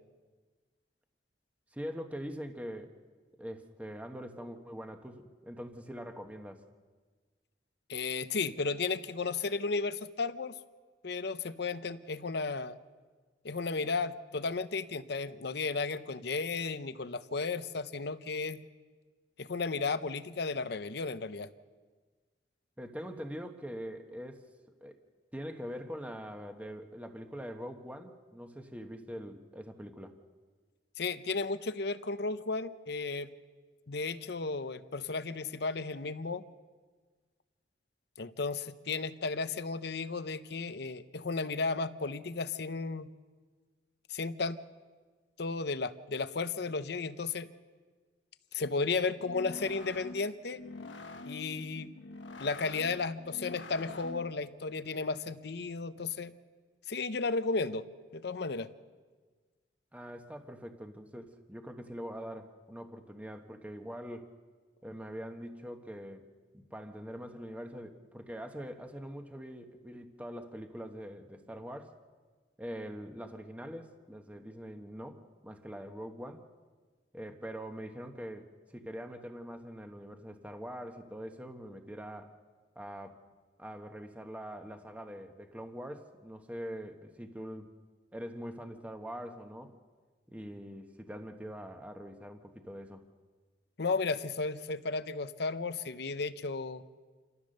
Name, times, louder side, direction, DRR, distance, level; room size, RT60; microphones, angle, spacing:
voice 1, 1.7-2.9 3.4-6.6 22.8-24.5 24.8-25.0 25.3-30.1 59.9-64.3 64.8-66.2 66.5-71.9 72.6-76.4 77.1-82.4 82.7-83.2 83.6-87.7 88.1-89.7 90.3-93.0, equal, 10° right, 5 dB, 1.2 m, -43 dB
voice 2, 7.9-10.6 11.0-12.8 13.4-18.6 19.4-21.5 31.0-33.3 33.9-36.4 38.2-43.1 44.1-44.6 45.4-47.5 48.5-50.6 51.3-51.9 52.4-56.3 56.9-57.8 58.1-58.7 93.8-96.8, left 4 dB, 65° left, 12 dB, 0.8 m, -34 dB
sound 1, 49.2-54.4, left 2 dB, 90° left, 1.1 m, -46 dB
28.5 x 14.0 x 6.6 m, 1.4 s
head